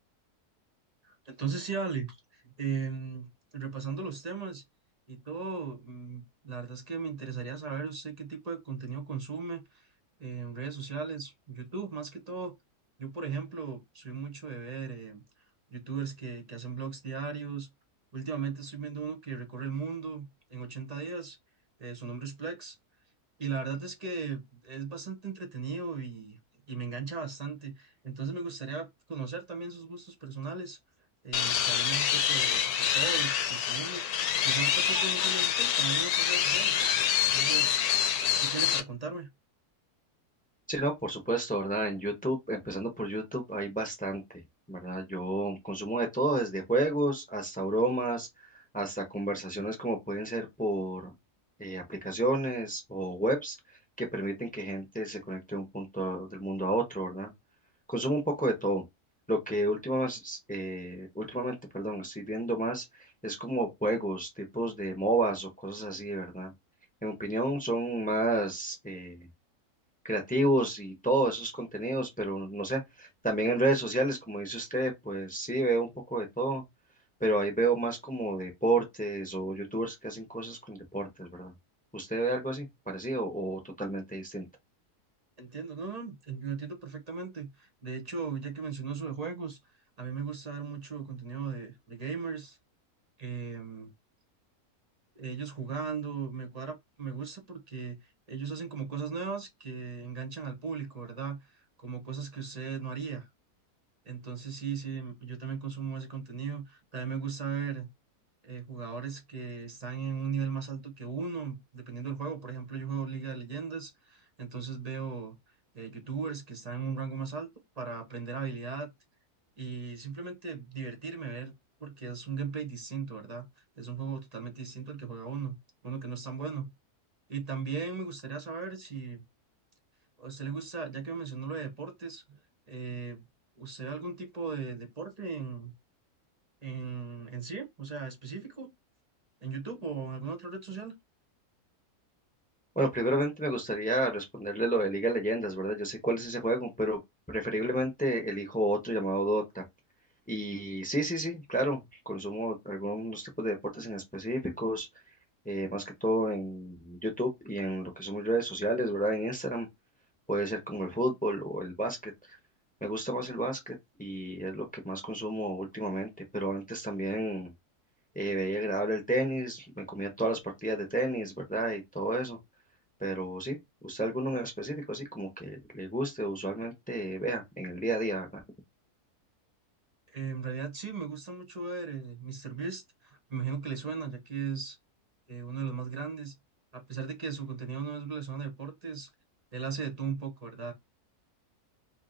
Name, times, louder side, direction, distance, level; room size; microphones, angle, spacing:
voice 1, 1.2-4.6 5.1-9.9 10.2-12.5 13.0-15.2 15.7-17.7 18.1-21.4 21.8-22.8 23.4-26.4 26.7-30.8 31.2-36.8 37.3-37.7 38.4-39.3 85.4-89.6 90.0-92.6 93.2-93.9 95.2-98.0 98.3-103.3 104.0-107.9 108.4-115.4 115.7-117.5 117.8-118.9 119.6-121.5 121.8-123.5 123.8-125.6 125.8-126.7 127.3-129.2 130.2-132.4 132.7-133.2 133.6-135.7 136.6-138.7 139.4-141.0 180.1-184.8 185.3-186.3 186.7-189.1 189.5-190.7, right 5 dB, 35° right, 0.7 m, -37 dB
sound 1, 31.3-38.8, left 9 dB, 80° left, 1.2 m, -26 dB
voice 2, 40.7-51.1 51.6-53.6 54.0-57.3 57.9-58.8 59.3-66.5 67.0-69.3 70.0-76.6 77.2-81.5 81.9-84.5 142.8-147.0 147.3-149.6 150.3-154.9 155.4-159.7 160.3-162.4 162.8-167.5 168.1-172.4 173.0-173.6 173.8-178.4, right 1 dB, 5° left, 0.7 m, -31 dB
2.9 x 2.9 x 3.8 m
omnidirectional pair, 1.6 m